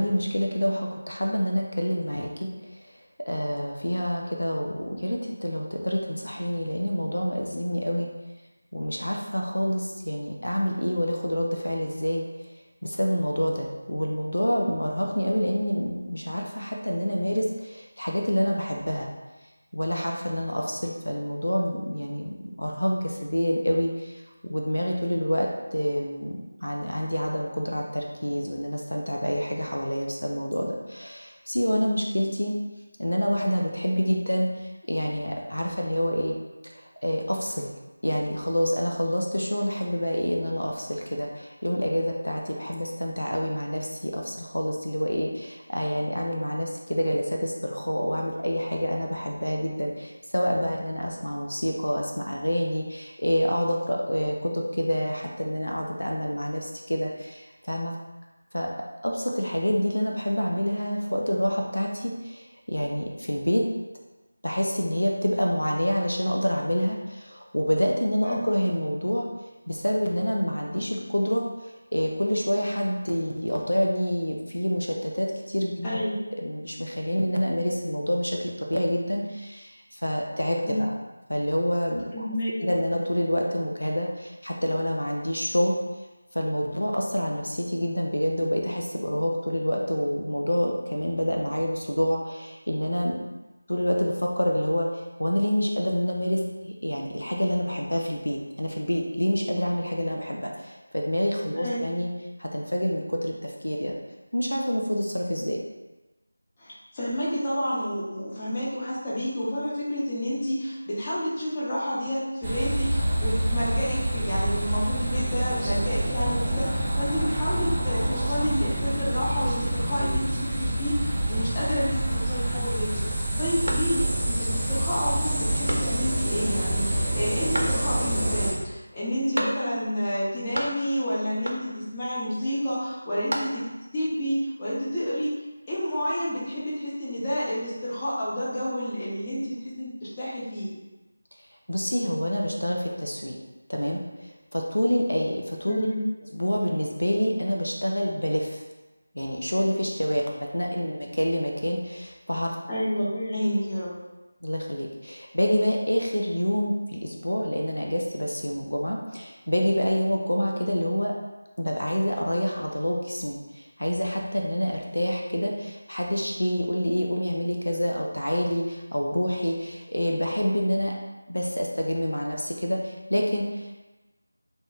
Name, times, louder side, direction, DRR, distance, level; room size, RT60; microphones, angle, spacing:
voice 1, 0.0-2.5 3.3-8.1 8.7-12.5 12.8-19.1 19.7-32.6 33.0-34.5 34.9-36.3 36.6-36.7 37.0-37.7 38.0-57.9 58.5-58.7 59.0-63.7 64.4-69.3 69.7-76.1 76.4-80.9 81.3-82.3 82.6-85.7 86.3-93.3 93.7-102.1 102.4-104.0 104.3-105.6 141.7-143.4 143.7-145.9 146.3-148.6 149.1-152.5 154.4-161.1 161.6-171.0 171.3-173.7, equal, 85° left, 0 dB, 0.5 m, -27 dB
voice 2, 75.8-76.3 80.7-80.8 82.1-82.8 101.5-101.9 106.6-133.6 133.9-135.3 135.7-140.8 145.7-146.0 152.7-153.9, equal, 20° left, -9 dB, 0.7 m, -29 dB
sound 1, 112.4-128.5, right 1 dB, 15° right, 0.4 m, -27 dB
sound 2, 123.6-124.3 124.8-124.9 125.6-126.3 127.5-128.2 129.3-130.0 130.2-131.0 131.4-131.9 132.9-133.9, right 1 dB, 65° right, 0.5 m, -33 dB
3.0 x 2.1 x 3.3 m, 1.1 s
figure-of-eight pair, 170°, 0 cm